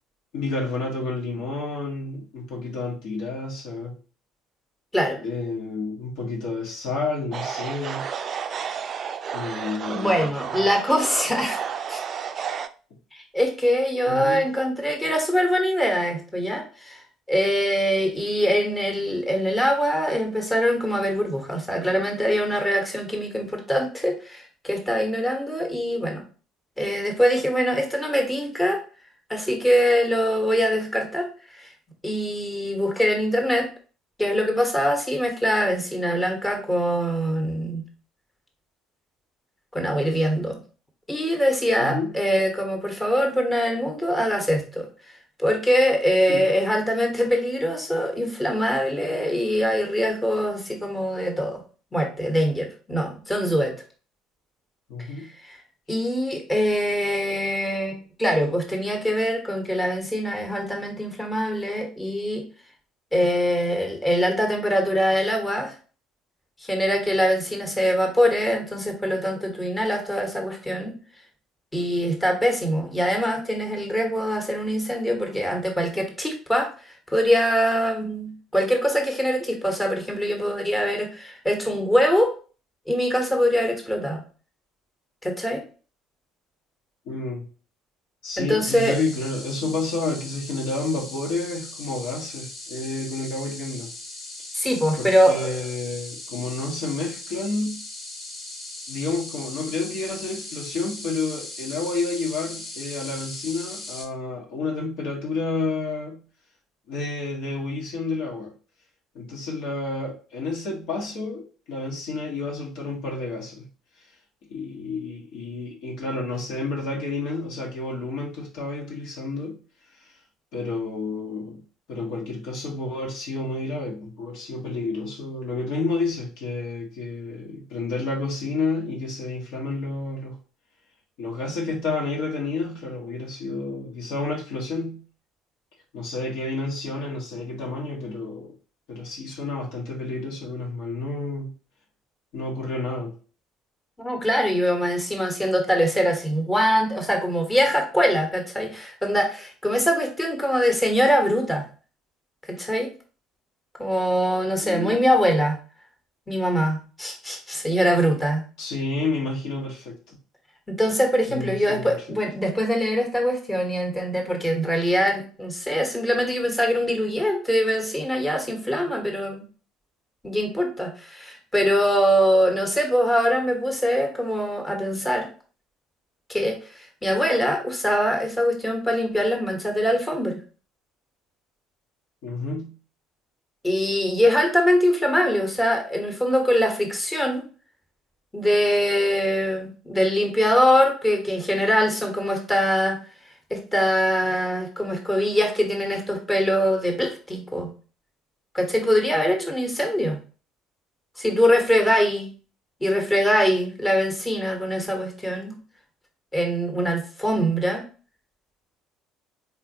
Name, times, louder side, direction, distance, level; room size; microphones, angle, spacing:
voice 1, 0.3-3.9 5.2-8.1 8.5-8.9 9.3-10.3 14.1-14.5 41.8-42.1 46.3-46.5 54.9-55.3 87.0-87.4 88.2-93.9 95.0-97.8 98.9-106.2 106.9-108.5 109.1-113.7 114.5-119.6 120.0-120.1 120.5-121.6 121.9-130.4 131.2-135.0 135.9-138.5 138.9-141.5 142.3-143.1 154.6-155.0 158.6-160.2 161.3-162.2 182.2-182.7, left 3 dB, 60° left, 1.5 m, -30 dB
sound 1, 7.3-12.7, right 7 dB, 40° right, 0.4 m, -31 dB
voice 2, 9.9-11.6 11.9-12.0 13.1-26.2 26.8-28.8 29.3-31.7 32.0-33.7 34.2-37.8 39.7-40.6 41.1-44.9 45.4-51.6 51.9-53.7 55.0-55.1 55.4-55.6 55.9-62.4 63.1-65.7 66.6-71.0 71.7-82.3 82.9-84.2 85.2-85.6 88.4-88.9 94.5-95.6 144.0-151.6 152.5-152.9 153.8-155.6 156.3-158.4 160.7-169.4 170.2-175.3 176.3-180.4 183.6-187.4 188.3-193.0 193.5-197.7 198.5-200.2 201.2-202.3 202.8-205.5 206.3-207.8, equal, 10° left, 1.3 m, -23 dB
sound 2, 88.6-104.0, left 2 dB, 40° left, 1.5 m, -39 dB
4.3 x 4.3 x 2.9 m
figure-of-eight pair, 55°, 0 cm